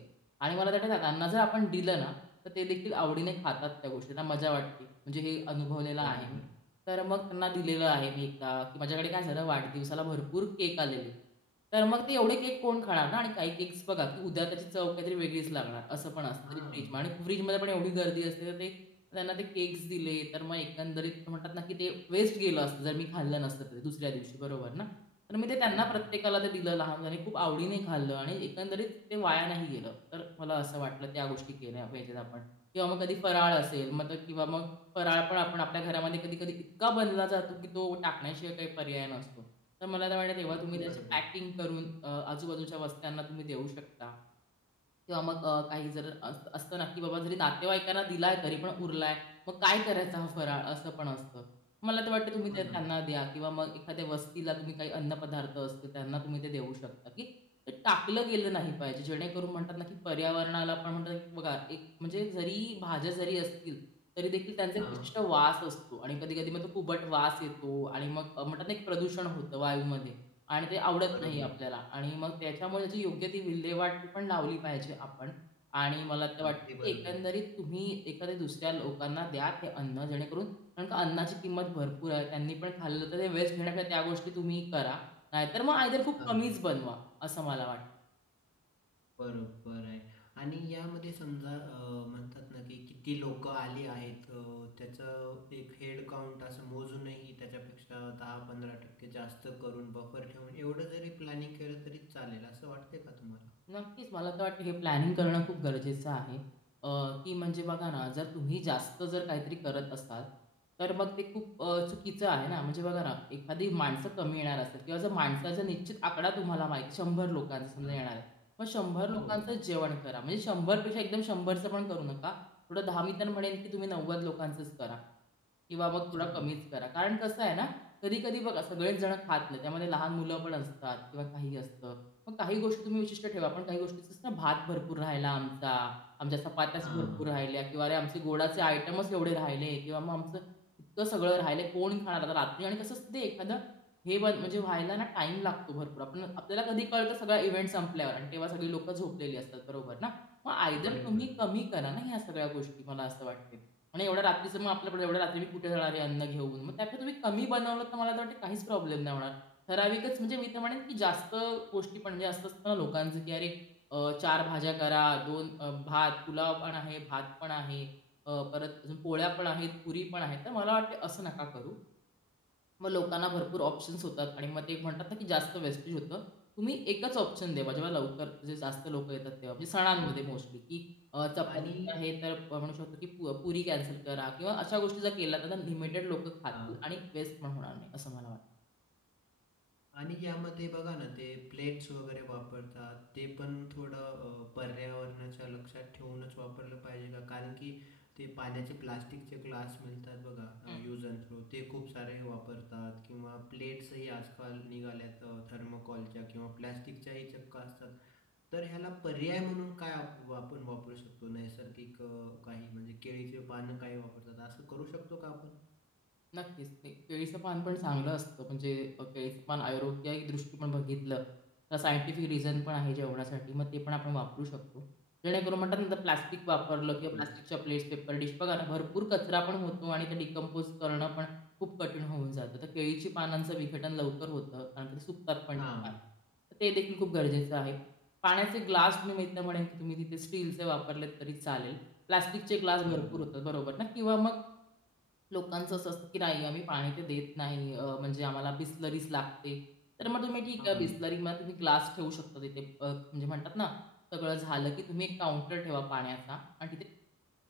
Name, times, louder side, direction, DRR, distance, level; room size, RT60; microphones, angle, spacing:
voice 1, 0.4-2.1 2.5-6.4 6.9-11.1 11.7-18.7 19.1-24.9 25.3-32.4 32.7-34.6 34.9-36.5 36.8-39.2 39.8-43.7 44.0-44.1 45.1-49.2 49.5-51.4 51.8-56.9 57.2-57.3 57.8-63.8 64.2-70.1 70.5-75.3 75.7-76.6 76.8-80.5 80.8-85.0 85.3-87.8 103.7-106.4 106.8-110.3 110.8-111.1 111.3-118.2 118.6-122.3 122.7-125.0 125.7-127.7 128.0-132.0 132.3-135.9 136.2-140.4 141.0-143.6 144.0-150.1 150.4-153.4 153.9-159.3 159.7-163.5 163.9-167.9 168.3-171.7 172.8-176.2 176.6-180.4 180.7-180.8 181.1-182.9 183.2-186.5 186.8-188.4 200.7-200.8 216.3-221.2 221.7-224.5 224.7-224.8 225.2-226.2 226.5-231.3 231.6-235.6 236.6-237.8 238.2-241.8 242.1-244.4 245.3-249.6 250.0-253.7 254.1-256.8, left 2 dB, 20° left, 3 dB, 0.5 m, -34 dB
voice 2, 6.0-6.4 16.4-17.0 25.7-26.0 40.5-41.2 52.5-52.8 64.8-65.1 71.1-71.5 76.4-77.1 86.2-86.5 89.2-103.5 117.8-118.0 119.2-119.4 126.2-126.5 136.8-137.3 150.8-151.3 180.0-180.1 181.5-181.9 186.5-186.8 189.9-208.2 208.5-215.5 227.0-227.3 235.6-236.0 242.8-243.2 250.6-250.9, left 2 dB, 70° left, -1 dB, 0.6 m, -43 dB
7.3 x 6.2 x 2.4 m, 0.79 s
head